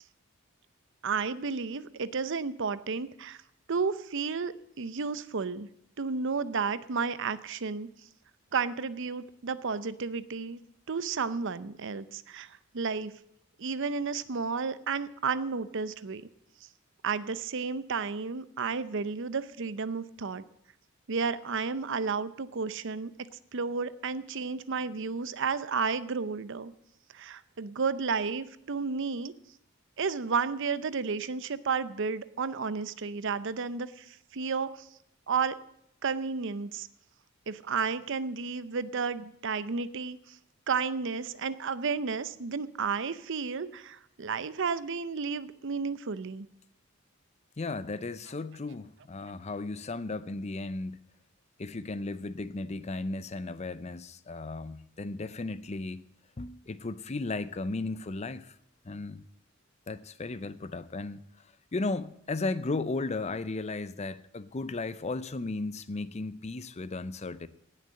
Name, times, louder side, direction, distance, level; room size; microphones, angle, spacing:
voice 1, 1.0-3.4 3.7-5.7 6.0-7.9 8.5-10.6 10.9-12.5 12.7-13.1 13.6-16.2 17.0-20.4 21.1-23.1 23.5-26.7 27.1-29.3 30.0-34.0 34.3-34.7 35.3-35.6 36.0-36.9 37.5-40.2 40.7-46.5, right 5 dB, 60° right, 0.7 m, -32 dB
voice 2, 47.6-51.0 51.6-56.0 56.4-58.6 58.8-59.2 59.9-61.2 61.7-67.5, left 3 dB, 30° left, 0.6 m, -35 dB
17.5 x 6.6 x 7.6 m
head